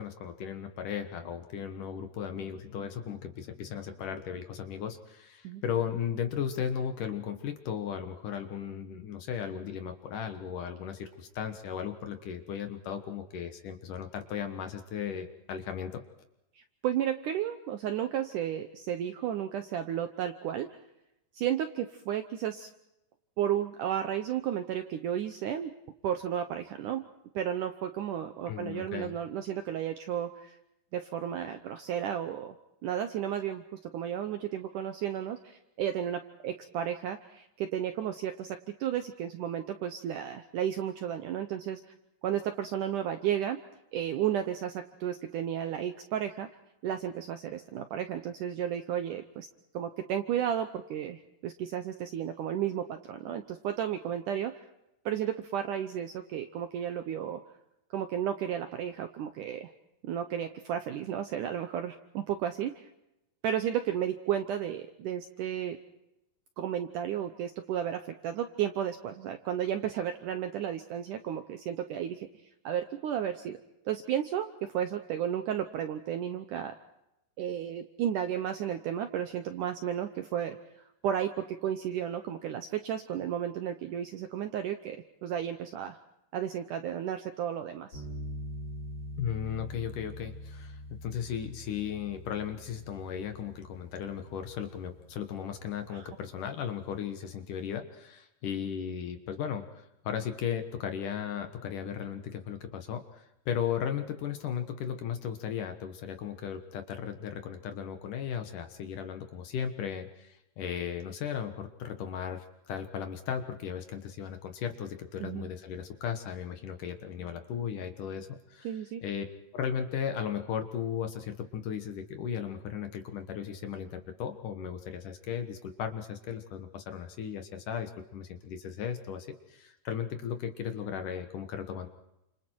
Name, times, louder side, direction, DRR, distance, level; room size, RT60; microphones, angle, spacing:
voice 1, 0.0-16.0 28.5-29.1 89.2-119.2 119.5-131.9, left 8 dB, 65° left, 6 dB, 2.5 m, -36 dB
voice 2, 16.6-20.7 21.3-22.7 23.4-25.7 26.0-27.0 27.4-30.6 30.9-32.6 32.8-41.8 42.2-43.6 43.9-46.5 46.8-49.5 49.7-54.5 55.1-57.4 57.9-59.7 60.0-62.9 63.4-65.8 66.6-72.3 72.6-76.7 77.4-80.6 81.0-86.0 86.3-88.0 95.9-96.1 115.2-115.5 118.6-119.0, right 10 dB, 75° right, 8 dB, 1.9 m, -33 dB
sound 1, 87.9-96.1, equal, 45° left, 9.5 m, -44 dB
29.5 x 27.5 x 4.6 m, 0.89 s
omnidirectional pair, 4.7 m